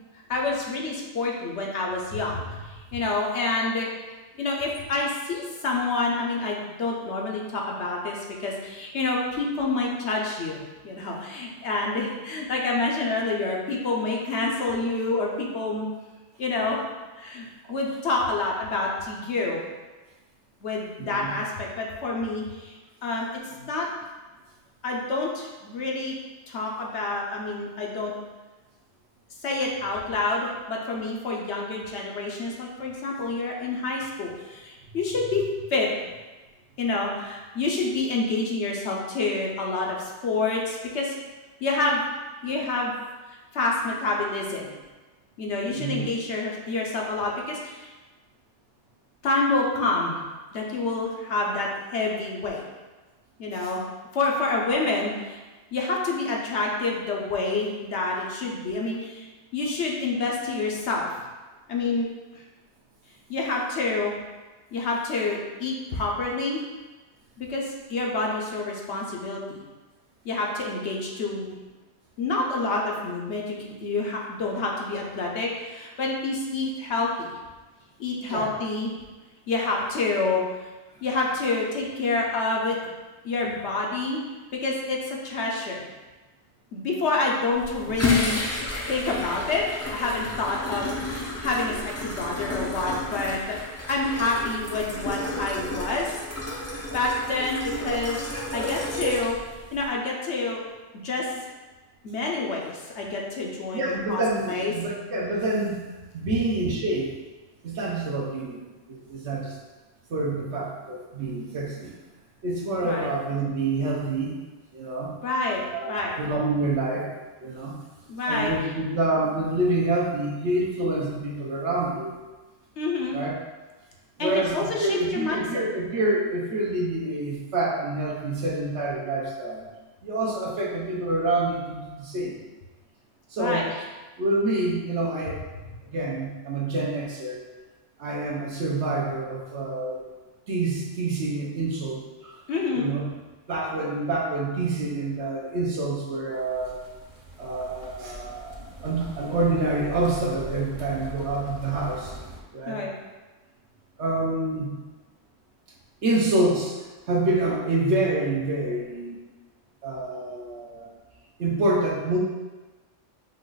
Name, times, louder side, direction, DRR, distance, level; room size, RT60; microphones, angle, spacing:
voice 1, 0.3-3.9 4.4-15.9 16.4-16.9 17.2-19.6 20.6-22.8 23.0-23.9 24.8-26.1 26.5-28.1 29.4-35.4 35.7-35.9 36.8-41.1 41.6-42.0 42.4-42.9 43.5-44.7 45.4-47.9 49.2-50.2 50.5-52.6 53.4-53.8 54.1-55.4 55.7-59.3 59.5-61.1 61.7-62.1 62.3-62.4 63.3-64.1 64.7-66.6 67.4-69.6 70.2-71.5 72.2-77.4 78.0-78.9 79.5-80.4 81.0-82.8 83.2-84.2 84.5-85.9 86.7-88.4 88.9-96.2 96.9-99.4 99.7-100.6 101.0-101.5 102.0-104.7 112.8-113.1 115.2-115.6 115.9-116.1 118.1-118.5 122.8-123.2 124.2-125.7 133.4-133.6 142.5-142.9 152.6-152.9, left 3 dB, 70° left, -1 dB, 1.0 m, -28 dB
voice 2, 21.0-21.3 45.6-46.0 53.6-53.7 78.3-78.5 103.7-105.9 106.1-107.1 107.6-108.6 108.9-109.6 110.1-111.9 112.4-114.3 114.7-115.1 115.7-117.1 117.4-117.7 118.3-122.1 123.1-123.4 124.2-129.6 130.0-132.4 133.3-133.7 134.2-135.4 135.9-137.4 138.0-140.0 140.5-142.3 142.7-143.0 143.5-146.8 147.4-152.1 152.5-152.8 154.0-154.8 156.0-156.8 157.1-159.2 159.8-160.9 161.4-162.2, right 2 dB, 70° right, -2 dB, 1.1 m, -27 dB
sound 1, 87.5-99.9, left 2 dB, 20° left, 0.4 m, -31 dB
sound 2, 146.3-152.4, right 1 dB, 40° right, 0.6 m, -42 dB
5.4 x 2.5 x 3.9 m, 1.2 s
omnidirectional pair, 1.2 m